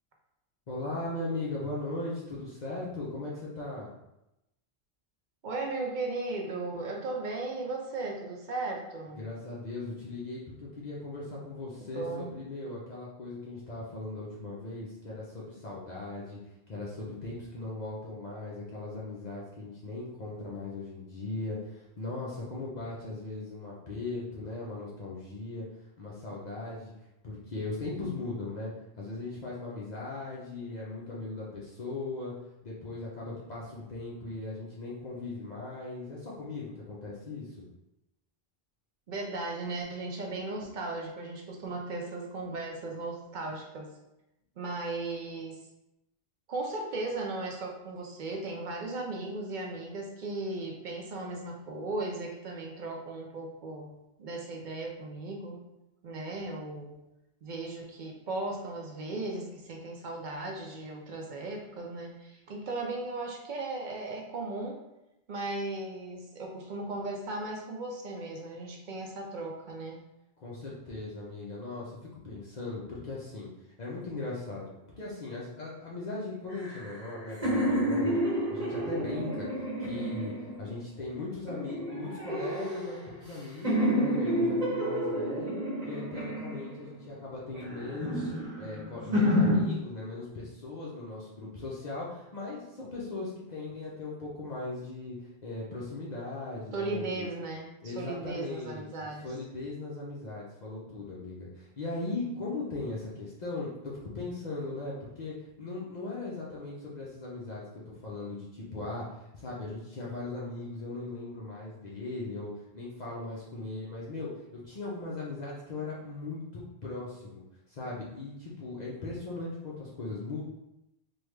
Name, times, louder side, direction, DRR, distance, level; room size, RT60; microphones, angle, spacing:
voice 1, 0.7-3.9 9.1-16.4 16.7-25.7 26.0-26.9 27.2-28.7 29.0-32.3 32.6-37.7 70.4-72.0 72.2-73.5 73.8-97.3 97.8-98.8 99.2-120.4, left 2 dB, 50° left, -6 dB, 0.7 m, -38 dB
voice 2, 5.4-9.3 11.8-12.3 39.1-44.0 44.6-45.6 46.5-55.6 56.0-57.0 57.4-64.8 65.3-70.0 96.7-99.3, right 2 dB, 55° right, 0 dB, 0.6 m, -36 dB
Insane Women Laughter, 76.5-80.8 81.4-83.3 83.6-87.0 87.5-89.6, equal, 40° right, 0.9 m, -30 dB
3.4 x 2.3 x 3.1 m, 0.90 s
omnidirectional pair, 1.0 m